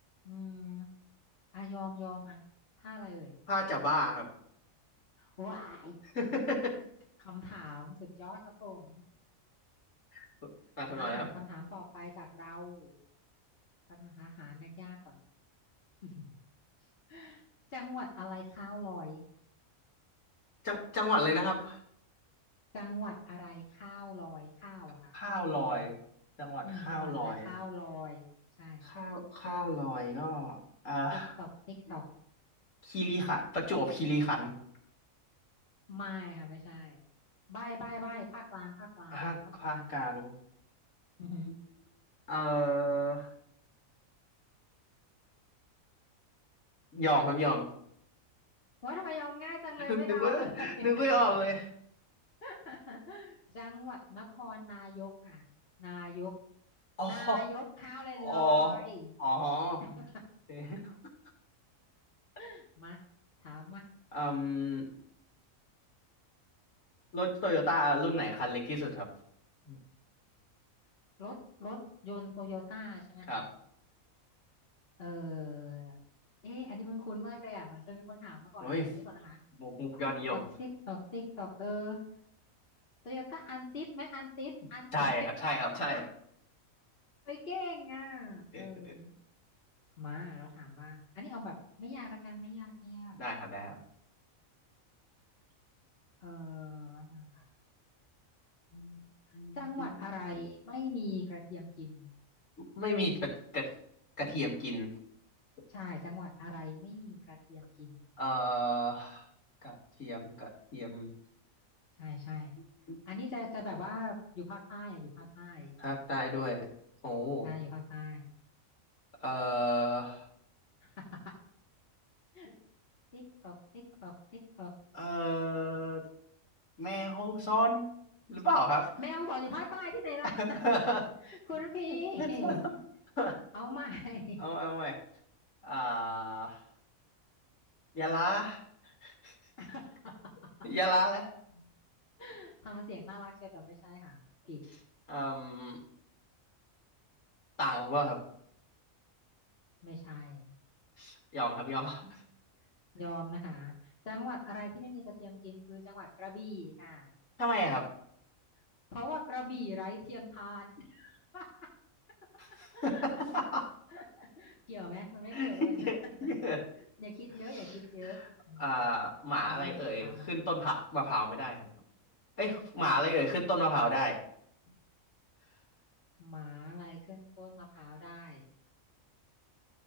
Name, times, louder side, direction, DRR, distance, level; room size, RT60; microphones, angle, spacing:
voice 1, 0.2-0.9 1.5-2.4 2.8-3.3 5.2-6.0 7.2-9.0 10.9-12.9 13.9-15.2 16.0-16.2 17.1-17.4 17.7-19.2 22.7-25.9 26.6-28.2 28.6-28.8 31.1-31.5 31.9-32.0 35.9-37.0 37.5-39.9 41.2-41.5 48.8-50.8 52.4-55.4 55.8-56.3 57.0-59.1 62.4-63.0 63.4-63.8 71.2-73.4 75.0-76.0 76.4-79.4 80.0-82.0 83.0-85.3 85.9-86.0 87.3-89.1 90.0-93.2 96.2-97.5 99.5-102.1 105.7-108.0 112.0-112.5 113.1-115.7 117.4-118.2 121.0-121.1 122.3-122.5 123.1-124.7 129.0-130.3 131.2-132.8 133.5-134.4 139.6-140.2 142.2-144.6 149.8-150.5 152.9-157.1 158.9-161.7 162.7-163.2 163.9-165.9 167.0-168.2 168.5-168.9 169.4-170.3 176.2-178.4, left 3 dB, 45° left, -3 dB, 1.8 m, -42 dB
voice 2, 3.5-4.3 6.1-6.8 10.1-10.3 10.8-11.3 20.6-21.8 25.1-25.9 26.4-27.5 28.8-30.6 30.8-31.3 32.8-34.5 39.1-40.3 42.3-43.3 46.9-47.6 49.9-51.6 57.0-57.4 58.2-58.8 59.2-60.0 60.5-60.8 64.1-64.9 67.1-69.1 69.7-69.8 73.3-73.5 78.6-78.9 79.6-80.4 84.9-86.0 88.5-88.9 93.2-93.8 98.7-99.0 99.3-100.0 102.8-103.7 104.2-104.9 108.2-109.2 109.6-109.7 110.0-111.1 112.9-113.0 115.8-116.6 117.0-117.5 119.2-120.2 124.9-126.0 126.8-127.9 128.3-128.9 130.4-131.0 132.2-132.6 133.2-133.3 134.4-135.0 135.6-136.6 137.9-138.6 139.0-139.3 140.6-141.2 145.1-145.8 147.6-148.2 151.0-152.2 157.4-157.8 162.4-163.6 165.3-166.6 167.5-167.7 168.0-168.3 168.6-171.6 172.4-174.2, equal, 65° left, -2 dB, 2.8 m, -32 dB
14.0 x 8.3 x 2.5 m, 0.68 s
omnidirectional pair, 1.4 m